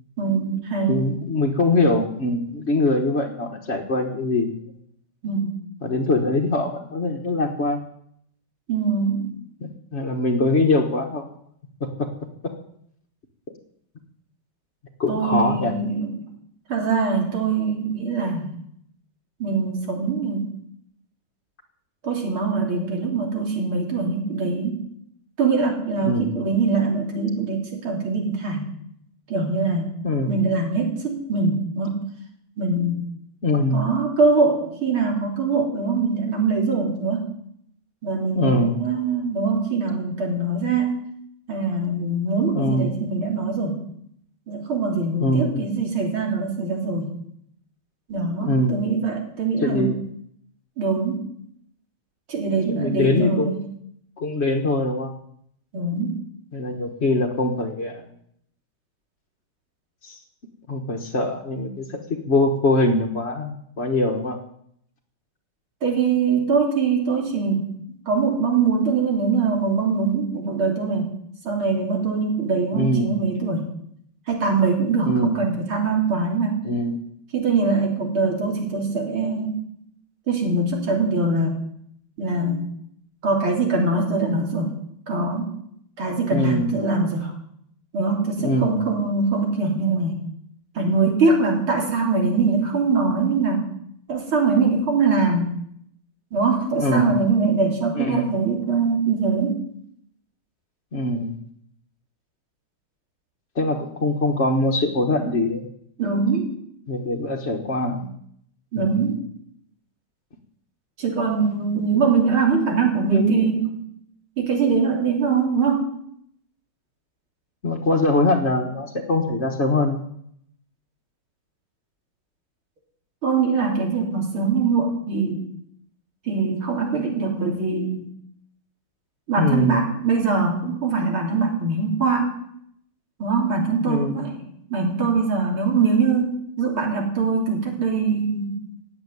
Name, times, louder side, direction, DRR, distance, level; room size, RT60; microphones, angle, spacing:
voice 1, 0.2-1.0 5.2-5.6 8.7-9.3 15.1-16.1 16.7-18.5 19.4-20.5 22.0-24.8 25.4-28.7 29.3-29.9 30.3-32.0 32.6-33.0 33.7-37.3 38.0-41.0 41.5-43.8 44.5-47.2 48.1-49.9 50.8-51.2 52.3-53.6 55.7-56.2 65.8-67.6 68.1-71.1 71.4-73.7 74.3-76.5 77.3-79.6 80.3-81.6 82.2-82.7 83.2-84.7 85.1-85.5 86.0-87.3 87.9-90.2 90.8-93.6 94.1-95.5 96.3-99.6 106.0-106.5 108.7-109.2 111.0-113.8 114.4-115.9 123.2-125.5 126.2-128.0 129.3-132.3 133.2-134.4 134.7-138.6, right 4 dB, 85° right, 1 dB, 4.1 m, -22 dB
voice 2, 0.9-4.6 5.8-7.8 9.6-11.3 15.0-15.7 26.0-26.3 30.0-30.4 33.4-33.9 38.3-38.8 42.5-43.0 45.2-45.6 48.4-48.8 49.6-49.9 52.7-53.6 54.2-55.1 56.5-58.0 60.0-60.2 60.7-62.0 62.2-64.4 72.7-73.2 75.0-75.3 76.6-77.0 86.3-86.7 88.4-88.8 96.8-97.2 97.9-98.3 100.9-101.4 103.5-105.7 106.9-108.1 108.8-109.0 113.1-113.7 117.6-120.0 129.4-129.8 133.9-134.2, left 2 dB, 35° left, 0 dB, 1.4 m, -22 dB
16.5 x 7.5 x 9.6 m, 0.70 s
omnidirectional pair, 2.2 m